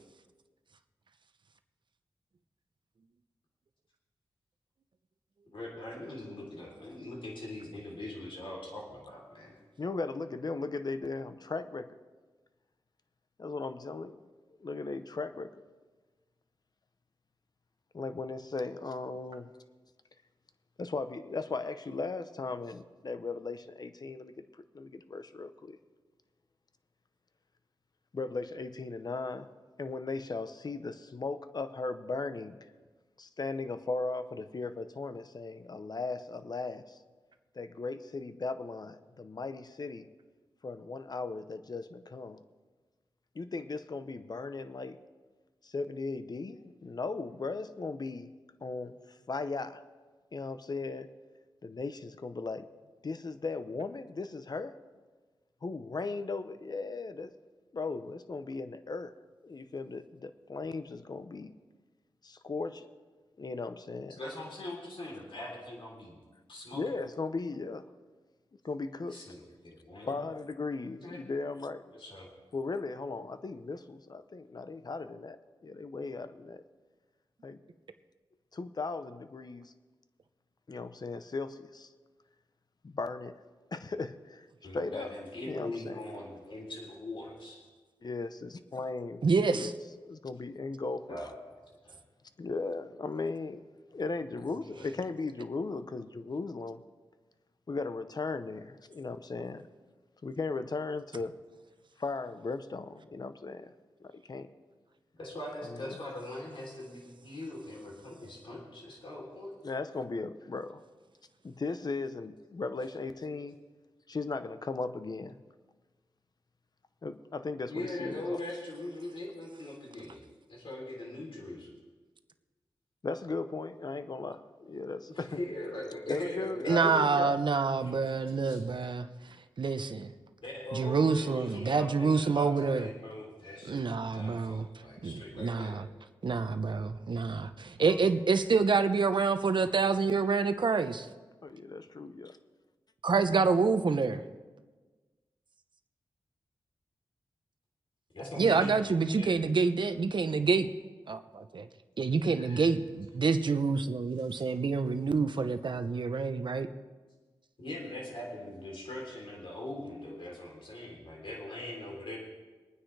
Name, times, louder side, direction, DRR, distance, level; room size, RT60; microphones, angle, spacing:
voice 1, 5.5-9.5 64.1-66.2 66.5-66.8 69.1-70.2 71.0-71.2 71.9-72.3 84.6-87.6 91.1-91.3 91.8-92.0 94.7-94.9 105.1-109.6 117.7-120.2 120.5-121.7 125.1-127.0 127.8-128.6 130.4-135.8 137.8-138.0 148.1-149.4 152.4-152.7 154.3-154.4 157.6-162.2, left 1 dB, 65° left, -2 dB, 3.5 m, -41 dB
voice 2, 9.8-12.0 13.4-14.2 14.6-15.6 17.9-19.5 20.8-24.4 24.7-25.8 28.1-29.5 29.8-32.7 33.2-37.0 37.5-40.1 40.6-42.4 43.3-45.0 45.6-48.3 48.6-49.8 50.3-51.1 51.6-52.7 53.0-54.7 55.6-57.3 57.7-59.1 59.4-61.6 62.2-62.9 63.4-64.2 66.7-67.8 68.6-69.2 70.1-71.8 72.5-75.4 75.6-76.6 77.4-77.6 78.5-79.7 80.7-81.9 82.8-83.4 83.7-84.5 84.7-85.1 85.4-86.0 88.0-89.2 89.5-89.7 90.0-91.2 92.4-93.6 93.9-96.8 97.7-99.7 100.2-101.4 102.0-103.7 104.0-104.5 105.6-106.0 109.6-110.8 111.4-113.6 114.1-115.4 117.0-118.4 123.0-125.4 126.1-127.4 141.4-142.4, left 3 dB, 45° left, 11 dB, 0.8 m, -37 dB
voice 3, 89.2-89.7 126.7-130.1 130.7-132.9 133.7-134.7 135.0-135.8 136.2-141.1 143.0-144.2 148.4-150.7 151.1-151.7 152.0-156.7, right 4 dB, 60° right, 9 dB, 0.9 m, -27 dB
23.5 x 9.5 x 3.4 m, 1.3 s
cardioid pair, 65°, 9 cm